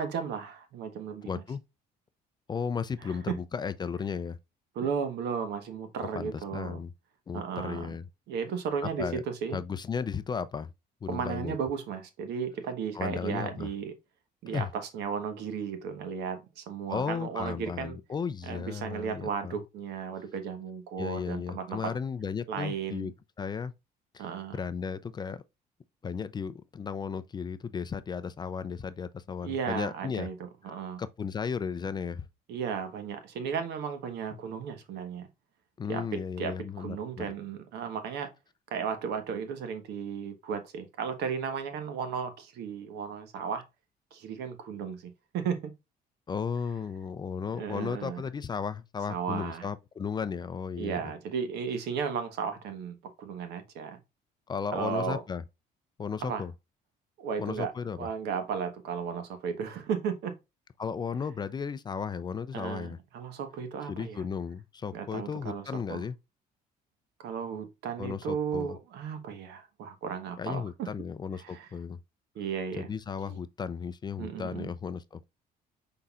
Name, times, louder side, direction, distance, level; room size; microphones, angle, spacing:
voice 1, 0.0-1.4 3.0-3.4 4.7-6.8 7.3-7.9 8.3-9.6 11.1-13.9 14.4-18.0 18.5-21.9 22.5-23.1 24.2-24.6 29.4-31.0 32.5-35.3 35.9-38.3 38.7-43.6 44.1-45.7 47.5-48.2 49.1-49.7 50.8-54.0 54.7-55.2 56.2-56.4 57.2-57.7 58.0-60.3 62.5-64.2 64.9-66.0 67.2-70.9 71.4-71.7 72.3-72.9 73.2-73.4 74.2-74.7, right 6 dB, 80° right, 1.1 m, -35 dB
voice 2, 1.2-1.6 2.5-4.4 6.1-6.9 7.3-8.0 9.0-9.2 9.5-10.7 11.0-11.6 12.9-13.7 14.5-14.7 16.9-19.5 21.0-23.1 23.4-23.7 24.1-24.2 24.5-25.4 26.0-30.3 31.0-32.2 35.8-37.3 46.3-51.0 54.5-55.4 56.0-56.5 57.4-58.1 60.8-63.0 63.9-66.1 68.0-68.7 70.4-72.0 72.8-75.3, left 6 dB, 25° left, 0.4 m, -35 dB
5.5 x 3.8 x 2.3 m
cardioid pair, 110°, 17 cm